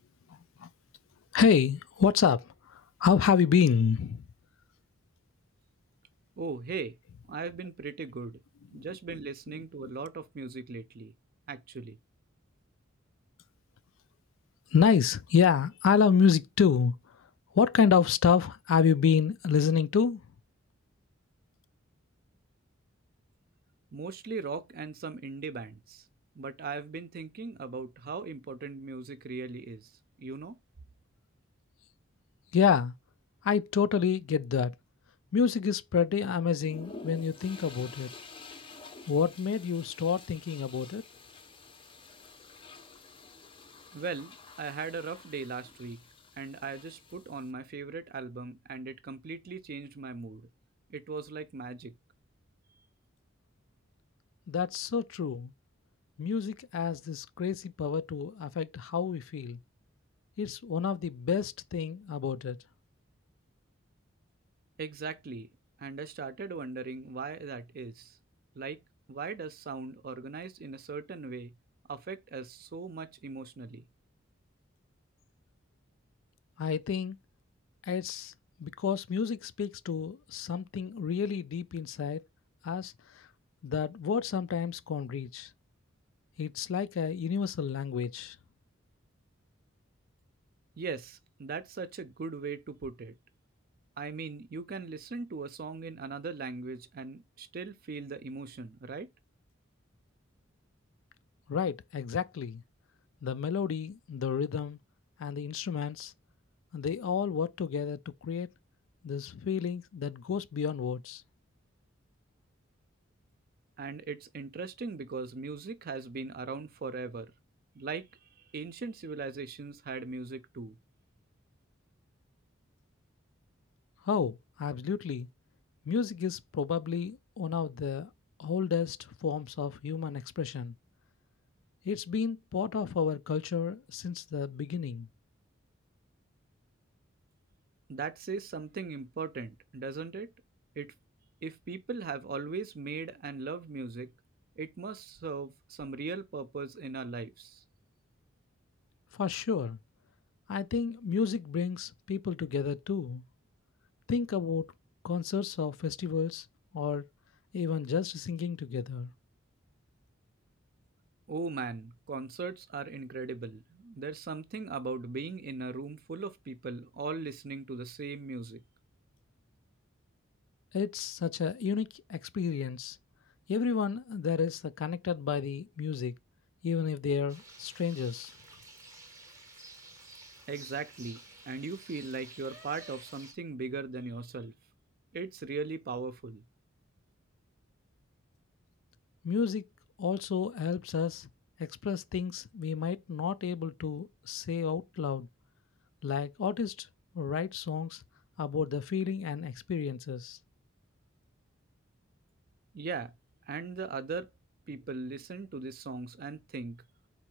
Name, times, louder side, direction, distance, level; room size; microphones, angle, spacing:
voice 1, 1.3-2.5 3.0-4.2 8.7-8.8 14.7-16.9 17.5-20.2 32.5-32.9 33.4-34.7 35.3-38.1 39.1-41.0 54.5-55.5 56.2-59.6 60.4-62.6 76.6-77.2 77.9-78.3 78.6-82.2 82.6-82.9 83.6-85.5 86.4-88.3 101.5-102.6 103.2-104.8 105.2-106.1 106.7-108.5 109.0-111.2 124.1-125.3 125.9-128.1 128.4-129.0 129.2-130.7 131.9-135.1 149.2-149.8 150.5-153.2 154.1-154.6 155.0-156.4 156.7-157.0 157.5-159.1 170.7-173.0 173.5-176.1 176.6-178.3 189.2-189.6 190.0-191.3 191.6-195.3 196.0-196.7 197.1-198.0 198.4-200.4, left 6 dB, 80° left, 0.4 m, -29 dB
voice 2, 6.4-6.9 7.3-8.4 8.7-11.1 11.5-12.0 23.9-26.0 26.4-29.9 30.2-30.6 43.9-46.0 46.4-50.5 50.9-51.9 64.8-65.5 65.8-68.1 68.6-68.8 69.1-71.5 71.9-73.8 90.8-93.1 94.0-99.1 113.8-117.3 117.7-118.1 118.5-120.7 137.9-140.3 140.8-140.9 141.4-144.1 144.6-147.6 161.3-168.6 180.5-184.5 185.1-186.4 202.7-203.1 203.5-204.3 204.7-206.8, right 4 dB, 50° right, 0.5 m, -39 dB
sound 1, 36.5-47.5, left 3 dB, 25° left, 0.5 m, -50 dB
sound 2, 177.3-183.3, right 2 dB, 15° right, 0.7 m, -52 dB
4.1 x 2.3 x 4.5 m
head